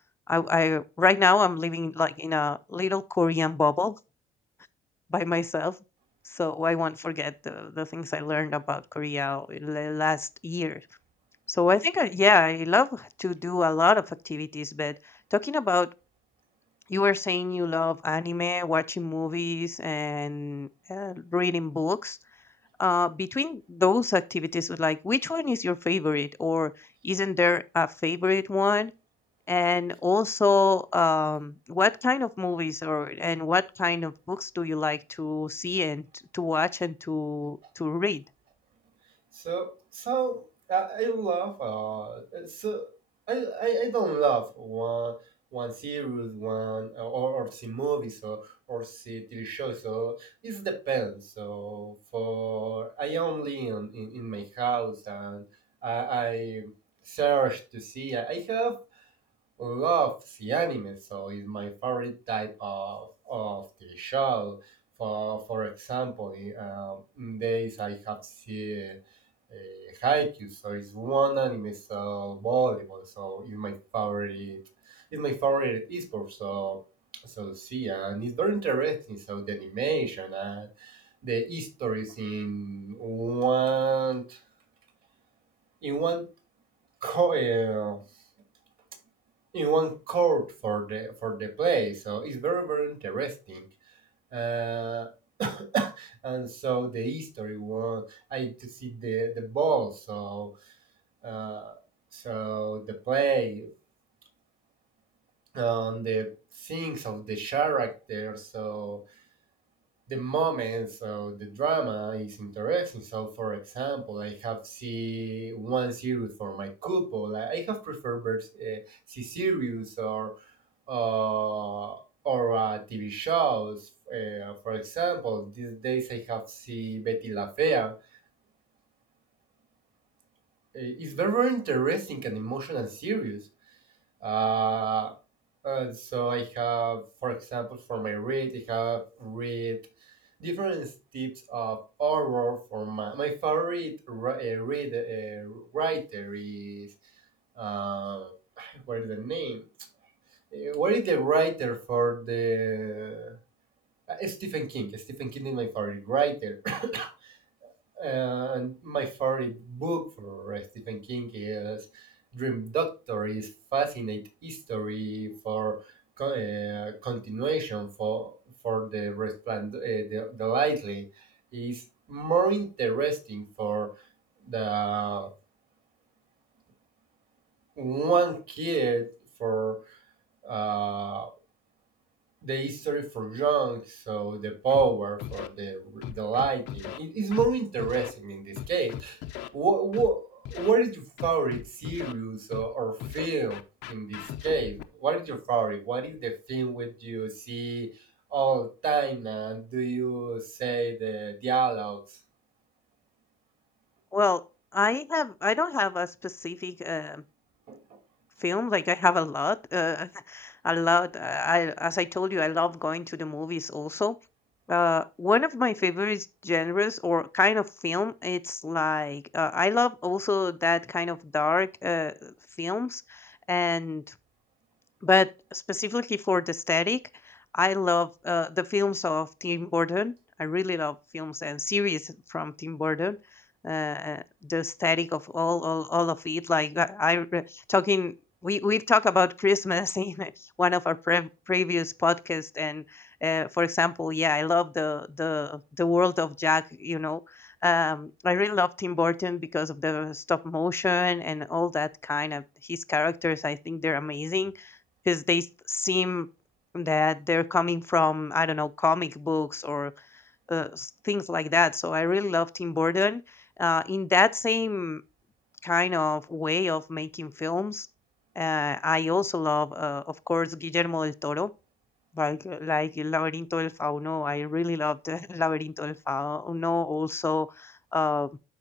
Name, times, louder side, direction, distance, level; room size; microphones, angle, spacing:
voice 1, 0.3-4.0 5.1-5.7 6.2-10.8 11.5-14.9 15.3-15.9 16.9-22.2 22.8-26.7 27.0-28.9 29.5-36.0 36.3-38.2 204.1-204.4 204.7-207.2 208.4-214.2 214.7-224.1 225.0-227.0 227.3-230.1 230.4-233.2 233.6-238.1 238.4-254.8 255.1-256.3 256.7-259.9 260.5-263.2 263.6-265.0 265.6-267.9 268.4-271.5 272.1-278.3, left 4 dB, 15° left, 0.4 m, -26 dB
voice 2, 39.3-40.4 40.7-42.9 43.3-45.2 45.5-55.4 55.8-56.7 57.1-58.8 59.6-64.6 65.0-68.2 68.5-69.0 69.5-74.6 74.9-76.8 77.2-84.4 85.8-86.3 87.0-88.0 89.5-93.6 94.3-95.1 95.4-100.5 101.2-101.7 102.1-103.7 105.5-109.0 110.1-120.3 120.9-122.0 122.2-128.0 130.7-133.4 134.2-135.1 135.6-139.8 140.4-146.9 147.6-148.3 148.6-149.6 150.5-153.4 154.1-157.4 157.6-168.3 168.6-171.2 171.5-171.8 172.1-173.9 174.4-175.3 177.8-179.1 179.4-180.0 180.4-181.3 182.4-189.2 189.5-193.6 193.9-197.9 198.3-202.2 207.7-207.8, right 4 dB, 60° right, 2.7 m, -30 dB
Scratching (performance technique), 184.7-184.8 185.2-185.5 186.0-187.0 187.3-187.5 187.8-188.1 188.6-189.5 189.9-190.1 190.5-190.7 191.2-192.1 192.5-192.7 193.0-194.8, left 12 dB, 85° left, 0.7 m, -37 dB
12.5 x 4.3 x 2.7 m
cardioid pair, 110°, 17 cm